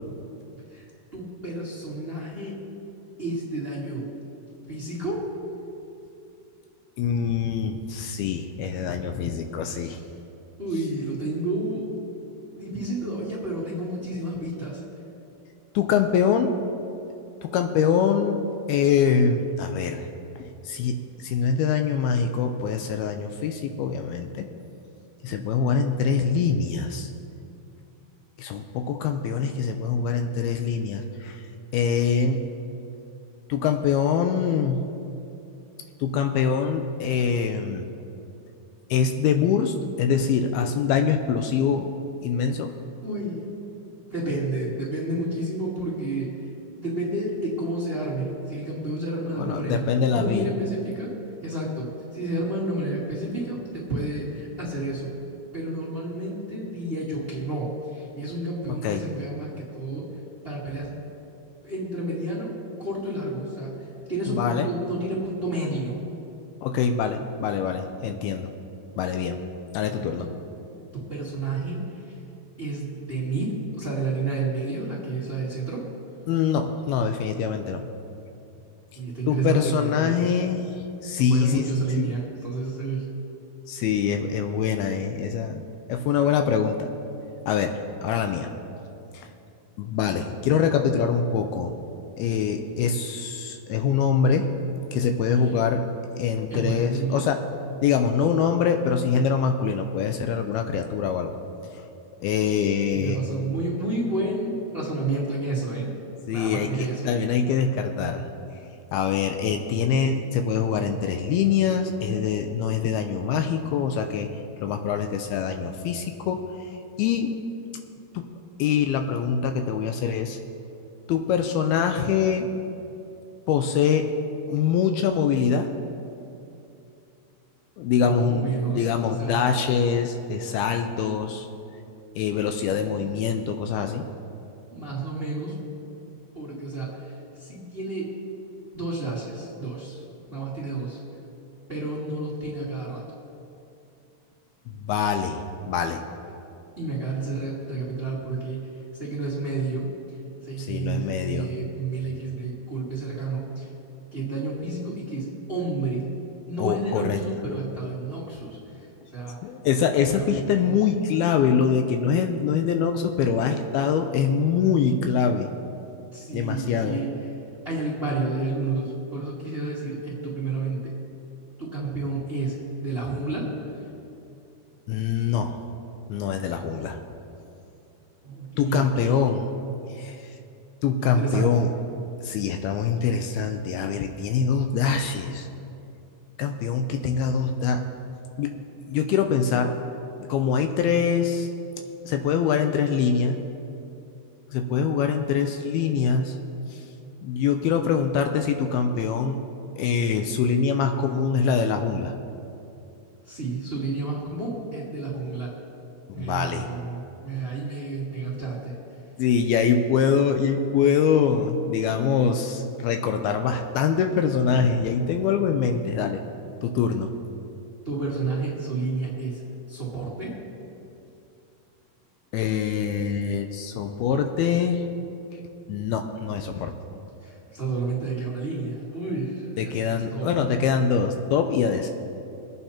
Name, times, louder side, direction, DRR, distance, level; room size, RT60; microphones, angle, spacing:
voice 1, 1.1-2.5 3.2-4.1 4.7-5.2 9.8-9.9 10.6-11.9 12.6-14.8 43.0-43.4 44.1-46.3 46.8-49.8 50.1-51.1 51.4-55.1 55.5-60.0 60.4-60.9 61.6-62.5 62.8-63.8 64.1-66.0 70.2-70.3 70.9-71.8 72.6-75.8 78.9-80.3 81.2-83.1 95.3-95.6 96.5-97.2 102.9-105.9 106.3-107.0 127.9-128.9 129.2-129.5 132.7-133.2 134.7-135.5 136.3-137.1 137.4-138.1 138.7-140.0 140.3-141.0 141.7-143.0 146.8-148.7 149.0-149.9 150.4-153.7 154.1-156.1 156.5-158.6 159.1-159.4 160.2-160.8 166.1-167.1 167.6-170.9 171.6-173.4 173.7-173.8 178.2-179.3 181.0-181.6 203.2-205.5 206.1-208.7 217.8-219.4 219.7-220.3 227.2-230.3, right 3 dB, 20° right, -7 dB, 1.6 m, -30 dB
voice 2, 7.0-10.0 15.8-16.5 17.4-18.4 18.7-20.1 20.7-24.5 25.2-27.1 28.4-31.4 31.7-32.4 33.5-34.8 36.0-37.9 38.9-41.9 42.2-42.7 49.1-50.5 58.7-59.0 64.3-64.7 66.6-68.5 69.0-69.4 69.7-70.3 76.3-77.8 79.3-80.8 81.0-82.1 83.7-85.6 85.9-86.9 87.5-88.5 89.1-89.3 89.8-91.7 92.2-94.5 94.9-95.9 96.2-97.4 97.8-101.3 102.2-103.2 106.3-108.2 108.9-114.3 114.6-116.4 117.0-117.3 118.1-118.2 118.6-120.4 121.1-122.5 123.5-124.1 124.5-125.7 127.8-131.5 132.2-134.0 144.7-146.0 150.6-151.5 156.6-157.2 159.4-165.5 166.3-167.0 174.9-175.6 176.1-177.0 178.6-179.5 179.9-180.3 180.8-181.7 182.2-185.5 186.4-187.8 188.4-188.5 188.9-189.7 190.3-191.5 192.1-193.4 194.5-196.4 197.2-199.4 199.8-202.1 206.2-206.7 209.2-216.2 216.6-217.1 222.3-224.8 225.7-226.7 229.6-231.9, left 7 dB, 80° left, 6 dB, 2.4 m, -24 dB
24.5 x 9.0 x 2.9 m, 2.7 s
omnidirectional pair, 4.6 m